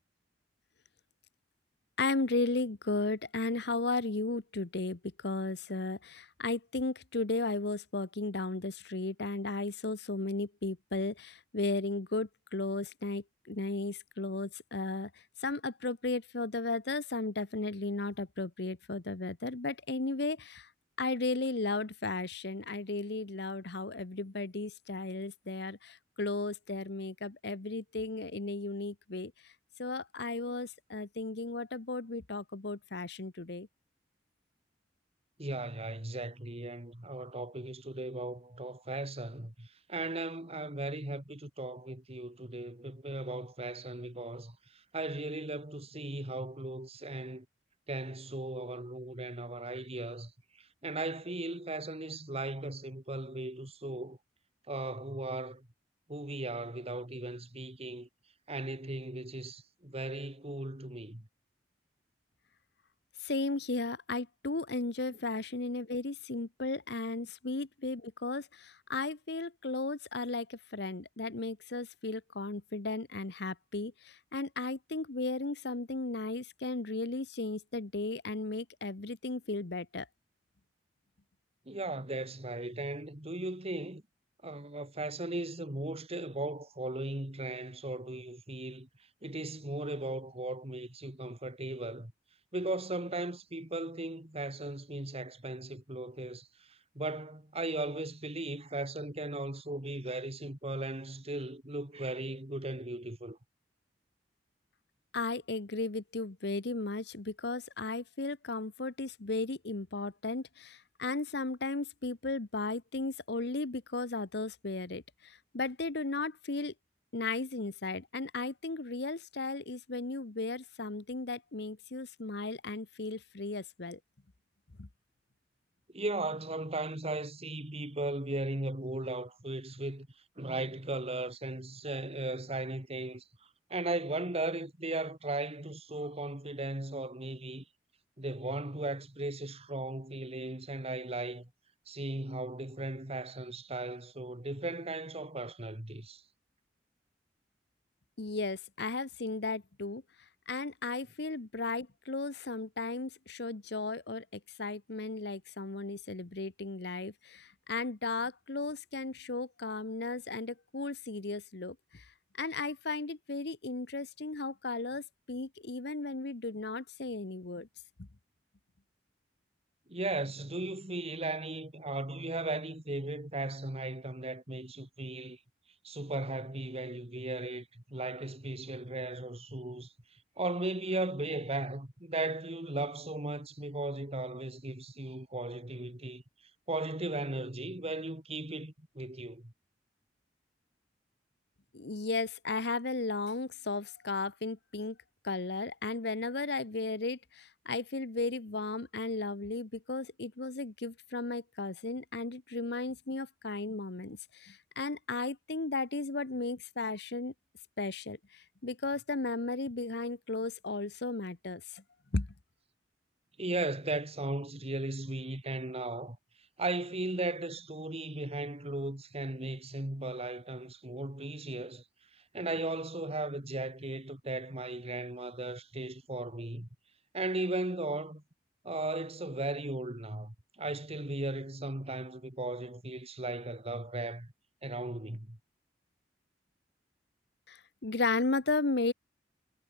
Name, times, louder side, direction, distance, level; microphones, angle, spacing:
voice 1, 2.0-15.1 15.4-20.7 21.0-29.3 29.8-33.7 63.2-80.0 105.1-115.0 115.5-116.7 117.1-124.0 124.8-124.9 148.2-150.0 150.5-161.8 162.4-165.0 165.3-167.7 168.0-168.1 191.7-195.0 195.2-207.3 207.8-208.2 208.6-211.8 212.1-212.3 237.5-238.9, left 3 dB, 65° left, 1.1 m, -35 dB
voice 2, 35.4-44.6 44.9-47.5 47.9-50.3 50.8-54.2 54.7-55.7 56.1-58.1 58.5-61.2 65.1-65.2 81.7-84.0 84.4-88.9 89.2-92.1 92.5-96.5 96.9-103.4 125.9-130.1 130.4-133.2 133.7-137.6 138.2-141.5 141.9-146.2 169.9-175.4 175.8-179.9 180.4-186.2 186.7-189.5 213.4-216.2 216.6-221.8 222.3-226.7 227.1-228.2 228.6-234.3 234.6-235.4, right 2 dB, 35° right, 2.7 m, -37 dB
head